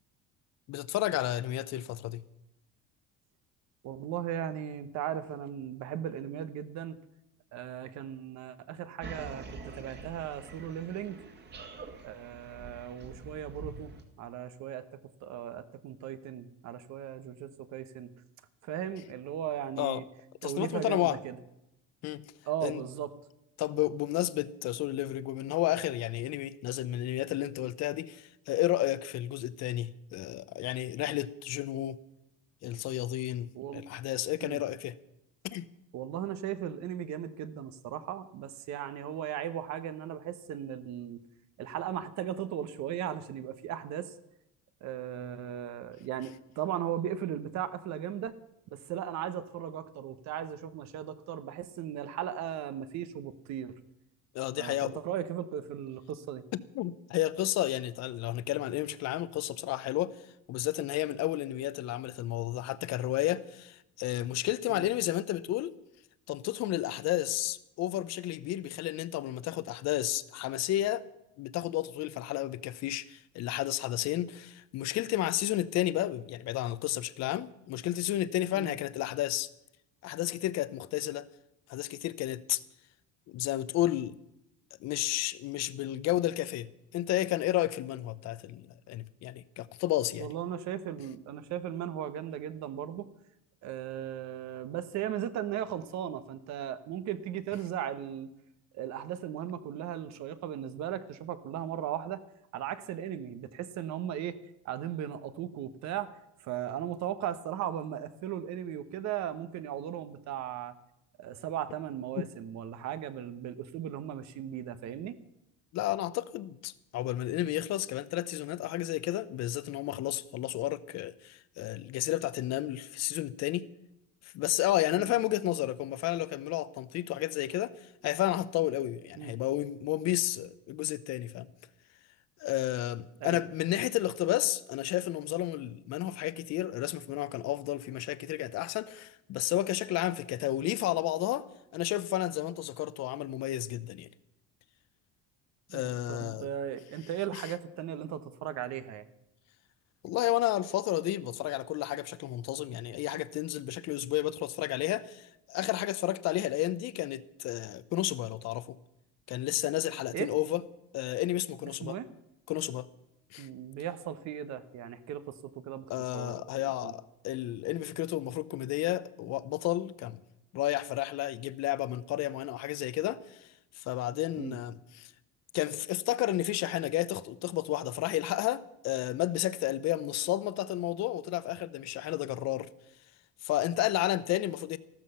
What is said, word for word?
بتتفرج على انميات ايه الفترة دي؟ والله يعني انت عارف انا من- بحب الانميات جدا. آه كان آه، اخر حاجه كنت تابعتها سولو ليفلينج. آه وشويه بوروتو على شويه اتاك اوف اتاك اون تايتن على شويه جوجوتسو كايسن. فاهم اللي هو يعني اه، تصنيفات توليفه جامده متنوعة. كده. مم. اه إن- بالظبط. طب بمناسبة سولو ليفرنج، وان هو اخر يعني انمي نازل من الانميات اللي انت قلتها دي، آه، ايه رأيك في الجزء الثاني؟ يعني رحلة جنو، الصيادين، وال... الاحداث، ايه كان ايه رأيك فيها؟ والله انا شايف الانمي جامد جدا الصراحه، بس يعني هو يعيبه حاجه ان انا بحس ان ال- الحلقه محتاجه تطول شويه علشان يبقى في احداث. آه يعني طبعا هو بيقفل البتاع قفله جامده، بس لا انا عايز اتفرج اكتر وبتاع، عايز اشوف مشاهد اكتر، بحس ان الحلقه مفيش وبتطير. اه، ف- دي فانت حقيقة. رايك إيه في في القصه دي؟ هي قصة، يعني تعال- لو هنتكلم عن الانمي بشكل عام، القصة بصراحة حلوة. وبالذات ان هي من اول الانميات اللي عملت الموضوع ده، حتى كان رواية. آه، مشكلتي مع الانمي زي ما انت بتقول، تمطيطهم للاحداث اوفر بشكل كبير، بيخلي ان انت لما تاخد احداث حماسيه بتاخد وقت طويل، فالحلقه ما بتكفيش الا حدث حدثين. مشكلتي مع السيزون الثاني بقى، يعني بعيد عن القصه بشكل عام، مشكلتي السيزون الثاني فعلا هي كانت الاحداث. احداث كتير كانت مختزله، احداث كتير كانت زي ما بتقول مش مش بالجوده الكافيه. انت ايه كان ايه رايك في المانهوا بتاعت الانمي، يعني كاقتباس يعني؟ والله انا شايف ال... انا شايف المانهوا جامده جدا برضو. أه بس هي ميزتها ان هي خلصانه، فانت ممكن تيجي ترزع ال... الاحداث المهمه كلها الشيقه بالنسبه لك تشوفها كلها مره واحده، على عكس الانمي بتحس ان هم ايه قاعدين بينقطوك وبتاع. فانا متوقع الصراحه قبل ما يقفلوا الانمي وكده ممكن يقعدوا لهم بتاع سبع ثمان مواسم ولا حاجه بال... بالاسلوب اللي هم ماشيين بيه ده، فاهمني؟ لا، انا اعتقد عقبال ما الانمي يخلص كمان ثلاث سيزونات او حاجه زي كده، بالذات ان هم خلصوا خلصوا ارك آه، آه، الجزيره بتاعت النمل في السيزون الثاني. بس اه يعني انا فاهم وجهه نظرك، هم فعلا لو كملوا على التمطيط وحاجات زي كده هي فعلا هتطول قوي، يعني هيبقى ون بيس الجزء الثاني، فاهم؟ آه، انا ايوه. من ناحيه الاقتباس انا شايف انهم ظلموا المانهوا في حاجات كتير. الرسم في المانهوا كان افضل، في مشاهد كتير كانت احسن. بس هو كشكل عام في كتوليفه على بعضها انا شايفه فعلا زي ما انت ذكرت، هو عمل مميز جدا يعني. مم. طب آه، آه، انت ايه الحاجات التانية اللي انت بتتفرج عليها يعني؟ والله وانا الفترة دي بتفرج على كل حاجة بشكل منتظم، يعني اي حاجة بتنزل بشكل اسبوعي بدخل اتفرج عليها. اخر حاجة اتفرجت عليها الايام دي كانت آه، كونوسوبا، لو تعرفه. كان لسه نازل حلقتين ايه اوفا، آه، انمي اسمه اسمه كونوسوبا. ايه؟ كونوسوبا. مم. بيحصل فيه ايه ده يعني؟ احكي لي قصته كده باختصار آه، هي عنه. الانمي فكرته المفروض كوميدية، بطل كان رايح في رحلة يجيب لعبة من قرية معينة او حاجة زي كده. فبعدين مم. آه، كان ف- افتكر ان في شاحنه جايه تخط- تخبط واحده، فراح يلحقها، آه، مات بسكته قلبيه من الصدمه بتاعت الموضوع، وطلع في اخر ده مش شاحنه، ده جرار. فانتقل لعالم تاني المفروض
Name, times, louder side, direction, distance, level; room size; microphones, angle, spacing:
voice 1, 0.7-2.2 19.8-20.0 20.4-21.2 22.0-22.2 22.6-22.8 23.6-32.0 32.6-34.9 35.4-35.6 54.3-55.0 56.5-60.1 60.5-65.7 66.3-71.0 71.4-79.5 80.0-81.3 81.7-82.6 83.3-84.2 84.8-90.3 112.2-112.3 115.7-123.6 124.3-131.5 132.4-141.4 141.7-144.1 145.7-146.5 147.3-147.5 150.0-158.8 159.3-160.6 160.9-161.9 162.5-162.9 163.3-163.5 165.9-170.2 170.5-173.5 173.8-175.1 175.5-182.7 183.4-184.8, left 14 dB, 55° left, 0.8 m, -32 dB
voice 2, 3.8-7.0 7.5-11.2 12.0-13.9 14.2-14.9 15.2-18.1 18.6-20.0 20.4-21.4 22.4-23.1 33.5-33.8 34.4-34.6 35.9-41.2 41.6-44.1 44.8-48.4 48.7-53.7 54.6-56.4 64.7-64.9 78.5-78.8 90.2-93.1 93.6-98.3 98.7-102.2 102.5-104.4 104.6-106.1 106.4-110.7 111.2-115.1 124.9-125.1 129.2-129.3 133.2-133.4 145.7-149.0 160.1-160.3 161.8-162.1 163.4-165.8 166.1-166.3 166.6-166.9 174.4-174.6, right 10 dB, 60° right, 1.2 m, -37 dB
sound 1, 9.0-14.0, right 3 dB, 30° right, 2.1 m, -46 dB
14.5 x 13.5 x 5.7 m
cardioid pair, 150°, 32 cm